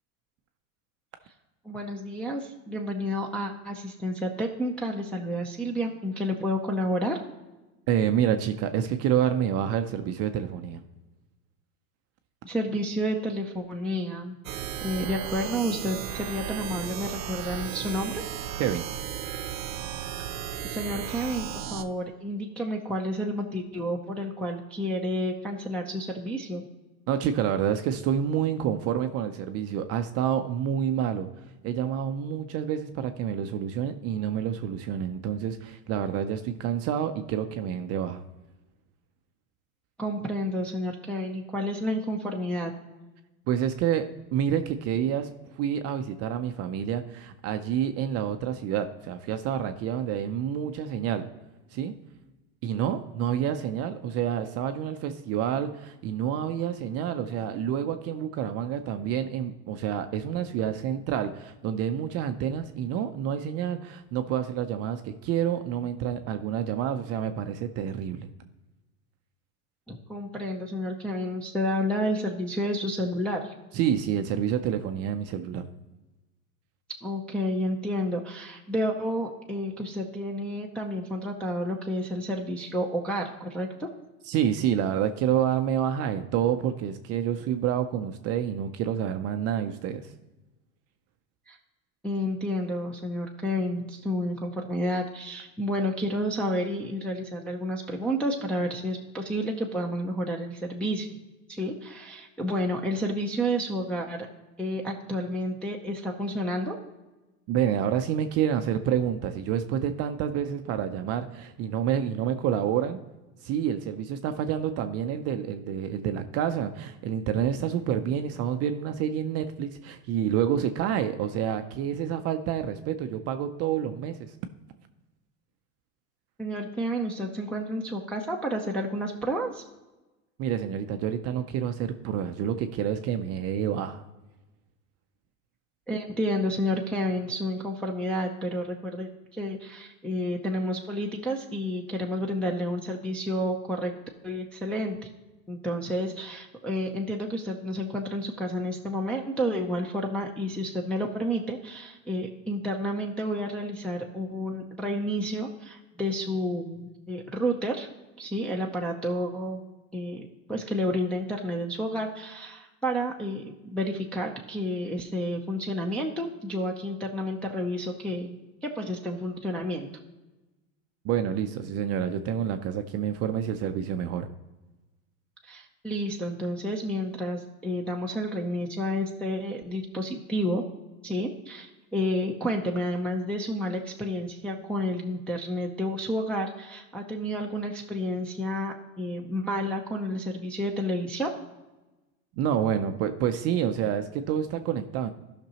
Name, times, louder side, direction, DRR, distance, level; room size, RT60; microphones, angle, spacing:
voice 1, 1.6-7.2 12.4-14.4 14.8-18.2 20.6-26.7 40.0-42.7 69.9-73.5 77.0-83.9 91.5-91.6 92.0-101.1 101.5-104.3 104.6-106.8 126.4-129.6 135.9-143.9 144.2-145.1 145.5-157.9 158.2-159.6 159.9-168.4 168.6-169.9 175.4-180.7 181.0-191.3, equal, 5° left, -2 dB, 0.6 m, -30 dB
voice 2, 7.9-10.8 18.6-18.8 27.1-31.3 31.6-38.2 43.5-51.3 51.7-51.9 52.6-68.3 73.7-75.6 84.2-90.0 107.5-113.0 113.4-124.3 130.4-134.0 171.0-174.3 192.4-195.1, right 9 dB, 35° right, 8 dB, 0.5 m, -28 dB
sound 1, 14.4-21.8, right 10 dB, 65° right, 0.8 m, -35 dB
13.5 x 5.9 x 2.9 m, 1.1 s
supercardioid pair, 120°, 42 cm